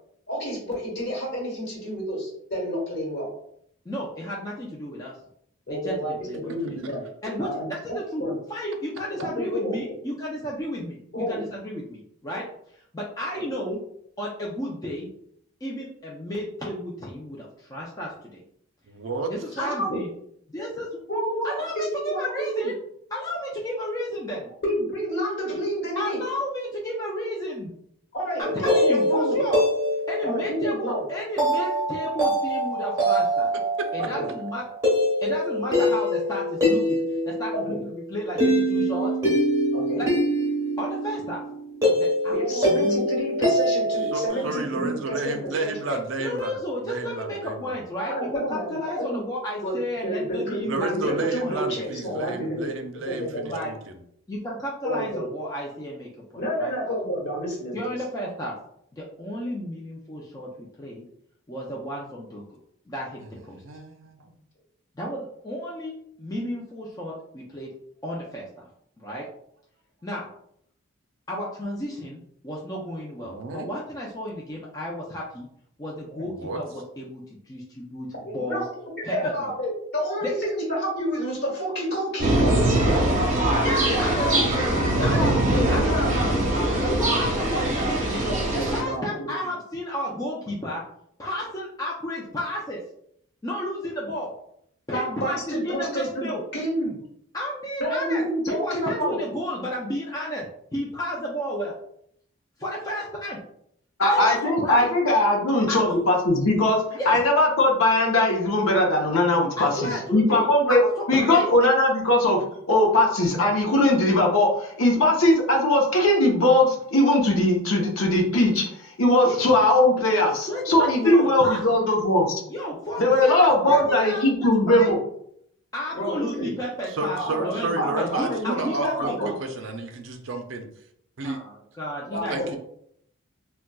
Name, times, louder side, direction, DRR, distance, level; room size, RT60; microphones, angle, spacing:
voice 1, 0.3-3.3 5.7-6.1 6.4-7.0 7.4-7.7 8.2-8.3 9.3-9.8 11.1-11.4 19.6-20.0 21.1-22.7 24.6-26.2 28.1-29.4 30.2-31.0 34.0-34.3 37.5-37.6 39.7-40.0 42.3-45.8 48.0-49.2 49.6-49.7 50.0-52.7 53.1-53.6 54.8-55.3 56.3-57.9 61.7-61.8 69.1-69.2 76.1-76.2 78.2-78.7 79.1-82.5 83.6-86.9 88.1-89.3 94.9-96.9 97.8-99.2 126.0-126.5 127.1-127.5 127.8-129.3 132.1-132.6, equal, 50° left, -4 dB, 1.3 m, -29 dB
voice 2, 3.9-5.1 5.7-6.8 7.2-8.2 8.5-11.0 11.3-12.4 12.7-13.8 14.2-15.1 15.6-18.4 19.3-20.1 20.5-20.9 21.4-22.7 23.1-24.5 26.0-27.7 28.4-29.6 30.1-33.5 33.9-34.6 35.2-39.1 40.0-40.1 40.8-41.4 41.9-43.0 44.3-44.9 46.2-51.6 53.4-53.7 54.3-56.7 57.7-58.5 58.9-61.0 61.5-62.4 62.9-63.6 65.0-67.7 68.0-68.7 69.0-69.2 70.0-70.3 71.3-75.5 75.8-77.2 77.5-78.6 79.0-79.5 82.8-83.0 84.0-84.5 85.0-85.8 86.3-88.2 88.5-90.8 91.2-92.8 93.4-94.3 94.9-96.4 97.3-100.4 100.7-101.7 102.6-103.4 104.0-104.9 105.7-105.9 106.9-107.2 109.6-111.5 119.2-119.4 120.5-121.6 122.5-124.2 124.7-124.9 125.7-129.3 131.2-132.6, equal, 15° left, -4 dB, 0.4 m, -32 dB
voice 3, 18.9-19.3 33.8-33.9 44.1-47.8 50.7-54.0 63.6-64.4 73.2-73.7 76.4-76.6 126.9-130.7 131.2-131.4 132.3-132.6, right 2 dB, 65° right, 5 dB, 0.4 m, -31 dB
sound 1, 28.4-44.3, equal, 15° right, 1.1 m, -24 dB
sound 2, 82.2-88.8, right 1 dB, 35° right, 0.8 m, -22 dB
voice 4, 104.0-110.8 111.1-118.7 119.0-122.4 123.0-125.0, left 1 dB, 75° left, 0 dB, 0.7 m, -20 dB
3.9 x 2.2 x 2.2 m, 0.69 s
head